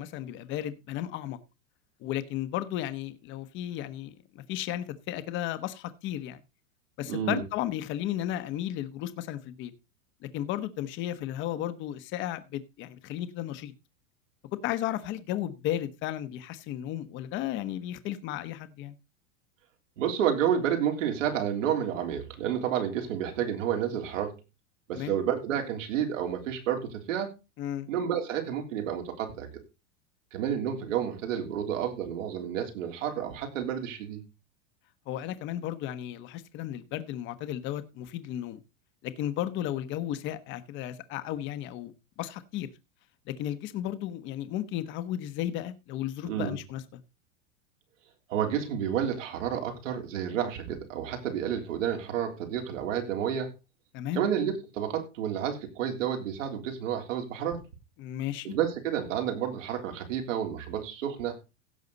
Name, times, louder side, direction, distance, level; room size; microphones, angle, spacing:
voice 1, 0.0-1.4 2.0-6.4 7.0-9.7 10.3-13.7 14.6-19.0 24.9-25.2 27.6-27.9 35.1-38.6 39.0-42.7 43.3-47.0 53.9-54.2 58.0-58.6, left 12 dB, 30° left, 1.0 m, -34 dB
voice 2, 7.1-7.4 20.0-24.4 24.9-27.3 27.9-29.5 30.3-34.2 46.2-46.6 48.3-53.5 54.2-57.6 58.4-61.4, right 9 dB, 80° right, 3.6 m, -30 dB
16.5 x 6.5 x 4.0 m
supercardioid pair, 155°, 38 cm